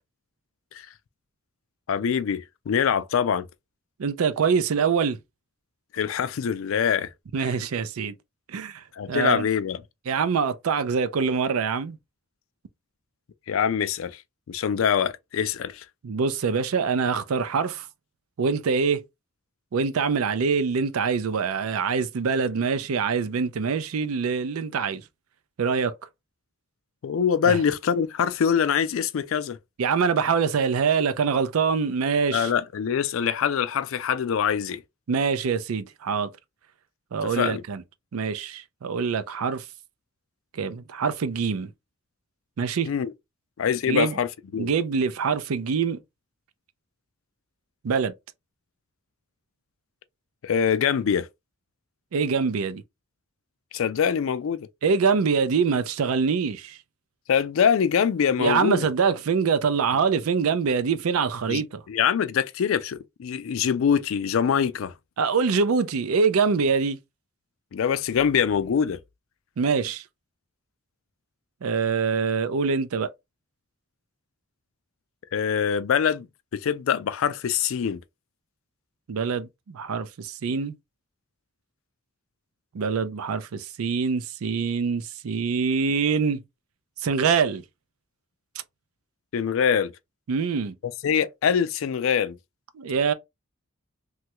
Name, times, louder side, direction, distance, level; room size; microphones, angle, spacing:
voice 1, 1.9-3.5 5.9-7.1 7.4-7.5 8.9-9.8 13.5-14.2 14.5-15.8 27.0-29.6 32.3-34.8 37.2-37.6 42.9-43.1 43.6-44.7 50.4-51.3 53.7-54.7 57.3-58.9 61.5-61.6 61.9-64.9 67.7-69.0 75.3-76.3 76.5-78.0 89.3-89.9 91.0-92.4, left 7 dB, 65° left, 0.4 m, -24 dB
voice 2, 4.0-5.2 7.3-8.1 8.5-9.5 10.1-12.0 16.0-17.9 18.4-19.0 19.7-25.0 25.6-25.9 27.5-27.6 29.8-32.5 35.1-36.3 37.1-37.8 38.1-39.6 40.5-41.7 42.6-42.9 43.9-44.2 44.6-46.0 47.8-48.1 52.1-52.8 54.8-56.8 58.4-61.8 65.2-67.0 69.6-70.0 71.6-73.1 79.1-80.7 82.7-86.4 87.0-87.6 90.3-90.7 92.8-93.1, right 5 dB, 85° right, 0.4 m, -24 dB
3.1 x 2.3 x 2.8 m
head